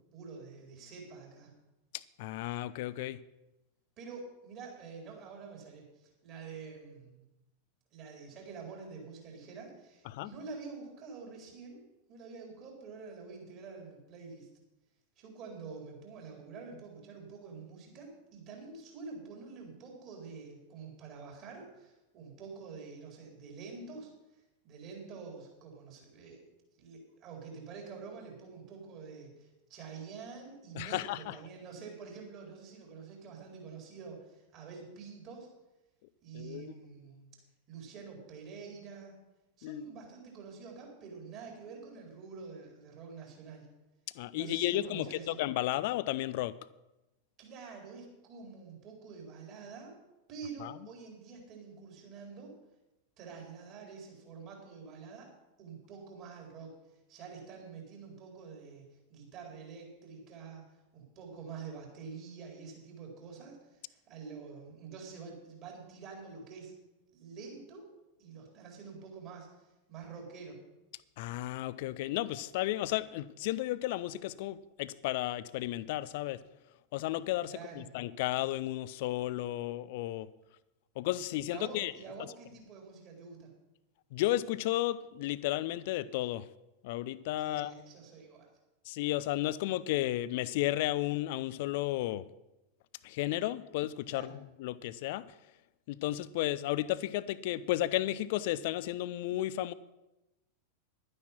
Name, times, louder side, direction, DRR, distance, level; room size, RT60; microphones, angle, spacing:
voice 1, 0.1-1.5 4.0-7.2 7.9-11.8 12.1-14.5 15.2-24.1 24.6-26.4 26.7-35.5 36.2-37.3 37.7-39.2 39.6-43.7 44.3-45.4 47.4-49.9 50.3-52.5 53.2-55.3 55.6-56.7 57.1-60.6 60.9-66.7 67.1-67.9 68.2-70.6 77.4-77.9 81.5-83.5 87.4-88.5 94.1-94.3, right 5 dB, 35° right, 0 dB, 4.0 m, -47 dB
voice 2, 1.9-3.2 10.1-10.3 30.7-31.4 36.3-36.7 39.6-39.9 44.2-46.5 50.6-50.8 71.2-76.4 76.9-80.3 81.0-81.9 84.1-86.5 86.8-87.7 88.9-92.2 93.0-95.2 95.9-99.7, left 15 dB, 50° left, 17 dB, 0.5 m, -33 dB
12.0 x 9.8 x 6.0 m, 0.98 s
figure-of-eight pair, 90°, 0 cm